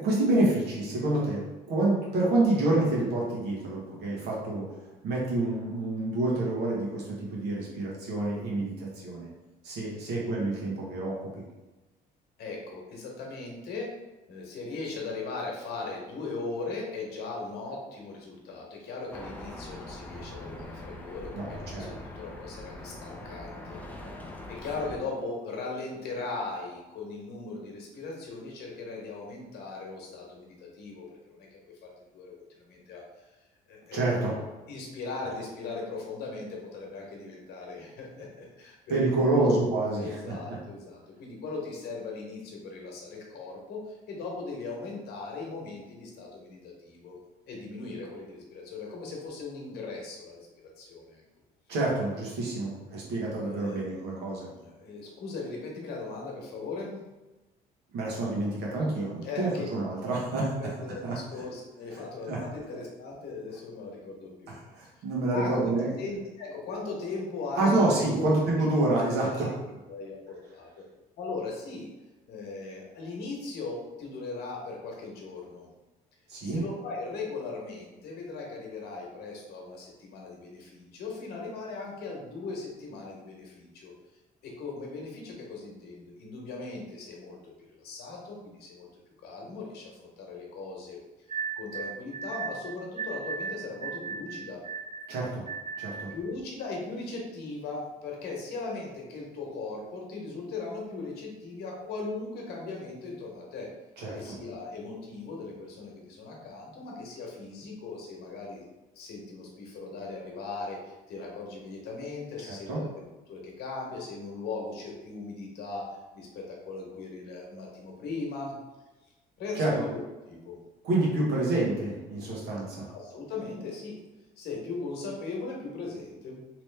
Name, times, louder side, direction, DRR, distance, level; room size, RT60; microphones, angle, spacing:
voice 1, 0.0-1.4 1.7-4.6 5.0-9.3 9.6-11.4 21.3-21.9 33.9-34.4 38.9-40.6 51.7-54.5 57.9-60.5 61.0-61.1 61.9-62.4 64.7-65.9 67.6-69.5 76.3-76.6 95.1-95.5 95.8-96.1 104.0-104.2 112.4-112.8 119.5-119.8 120.8-122.9, right 2 dB, 80° right, -4 dB, 1.3 m, -28 dB
voice 2, 12.4-14.0 14.3-23.8 24.5-31.5 31.8-32.3 32.7-33.0 33.7-34.0 34.7-39.4 40.0-47.2 47.5-50.5 50.8-51.2 53.4-57.0 59.2-59.7 60.6-64.6 65.3-65.7 66.0-68.6 69.0-70.8 71.2-71.9 72.3-75.7 76.4-83.9 84.4-88.9 89.2-91.0 91.5-94.6 96.1-103.7 104.1-108.7 108.9-118.5 119.4-120.0 120.3-120.6 122.9-124.0 124.4-126.4, left 3 dB, 75° left, -1 dB, 1.1 m, -38 dB
sound 1, 19.1-25.0, left 1 dB, 10° left, 0.5 m, -42 dB
sound 2, 91.3-96.2, right 6 dB, 35° right, 0.6 m, -37 dB
3.0 x 3.0 x 3.3 m, 1.1 s
cardioid pair, 110°, 17 cm